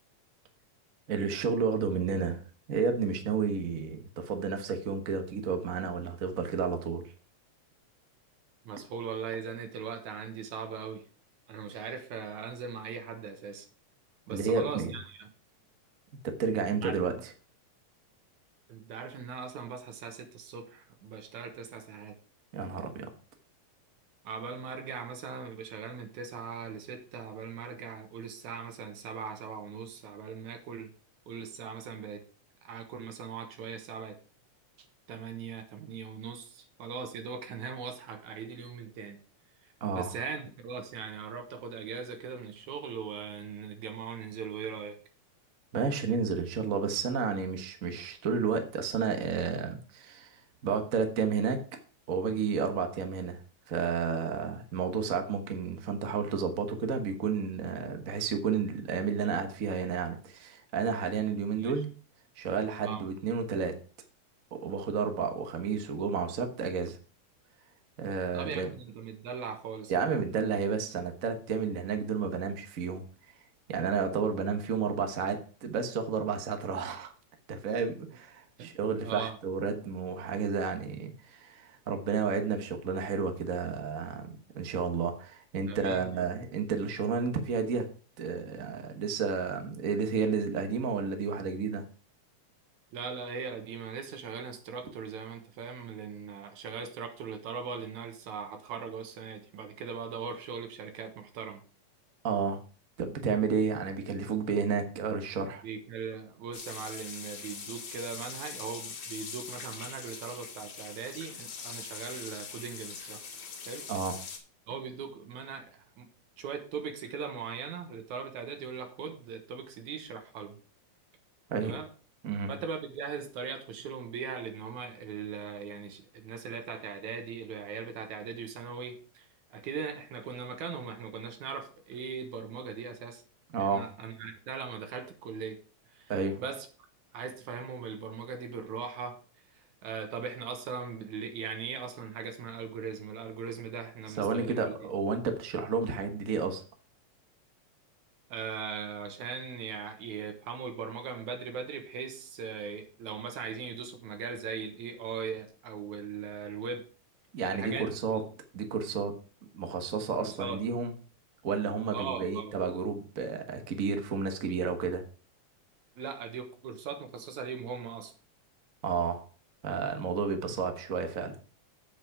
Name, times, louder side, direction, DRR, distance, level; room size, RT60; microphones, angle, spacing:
voice 1, 1.1-2.4 2.7-7.0 14.3-14.9 16.2-17.2 22.5-23.1 39.8-40.1 45.7-50.3 50.6-51.6 52.1-53.4 53.7-61.9 62.4-63.8 64.5-67.0 68.0-68.7 69.9-73.0 73.7-77.1 77.5-87.9 88.2-91.8 102.2-102.6 103.0-105.6 113.9-114.2 121.5-121.7 122.2-122.5 133.5-133.9 136.1-136.4 144.2-146.6 157.3-158.2 158.5-159.1 159.5-160.9 161.4-165.0 168.8-169.3 169.6-171.4, right 5 dB, 55° right, 6 dB, 0.9 m, -31 dB
voice 2, 8.6-11.0 11.5-13.7 14.3-15.3 16.8-16.9 18.7-22.2 24.2-30.9 31.3-32.2 32.6-34.2 35.1-39.2 39.9-45.0 61.6-61.8 62.8-63.1 68.3-70.1 78.6-78.7 79.0-79.4 85.7-86.3 92.9-101.6 105.6-113.2 113.7-113.9 114.7-116.1 116.4-120.6 121.6-121.9 122.5-133.2 133.6-135.6 135.9-136.1 136.4-136.7 137.1-139.2 139.5-144.9 148.3-156.9 157.5-158.2 160.2-160.6 161.9-162.6 166.0-168.1, right 6 dB, 85° right, 7 dB, 2.7 m, -39 dB
sound 1, 106.5-114.4, left 5 dB, 80° left, 3.4 m, -43 dB
7.9 x 7.1 x 4.7 m, 0.38 s
omnidirectional pair, 3.3 m